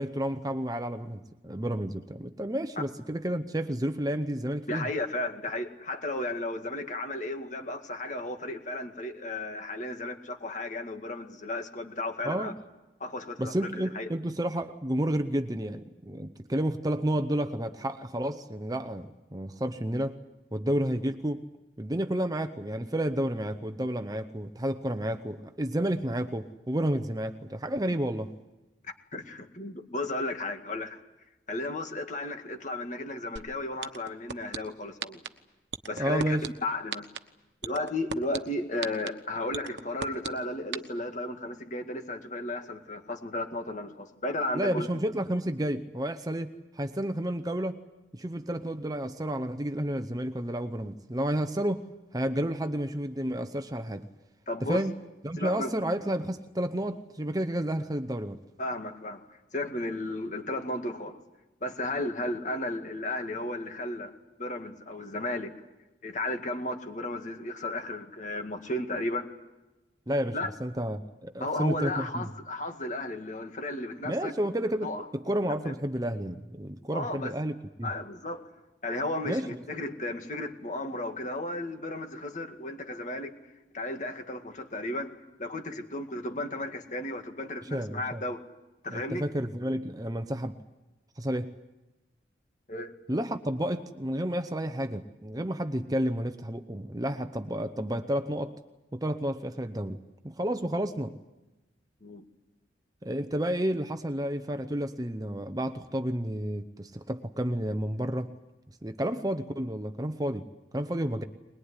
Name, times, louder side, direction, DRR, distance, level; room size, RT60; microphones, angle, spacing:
voice 1, 0.0-4.9 12.2-12.6 13.4-20.2 20.5-21.4 21.8-28.3 36.0-36.5 44.5-47.8 48.1-51.9 52.1-54.1 54.6-58.4 70.1-72.3 74.0-77.9 79.2-79.5 87.6-88.2 88.9-90.6 91.2-91.5 93.1-98.6 98.9-100.0 100.2-101.2 103.0-108.3 108.8-111.2, right 1 dB, 20° right, 9 dB, 0.8 m, -31 dB
voice 2, 4.7-12.5 13.0-14.1 28.8-31.0 31.5-35.2 35.9-37.1 37.6-44.9 54.5-54.8 55.4-55.7 58.6-61.2 61.6-64.1 64.4-65.5 66.0-69.3 70.3-70.5 71.4-74.3 74.8-75.1 75.7-75.8 76.9-77.3 77.8-78.5 78.8-83.3 83.7-85.1 85.4-88.4 88.8-89.2 92.7-92.9 102.0-102.2, left 1 dB, 40° left, 5 dB, 2.1 m, -34 dB
sound 1, 33.4-33.5 33.8-34.6 35.0-35.3 35.7-36.5 36.9-37.2 37.6-38.4 38.8-39.1 39.5-40.3 40.7-40.8, right 6 dB, 70° right, 1.1 m, -33 dB
21.5 x 21.5 x 9.8 m, 1.0 s
head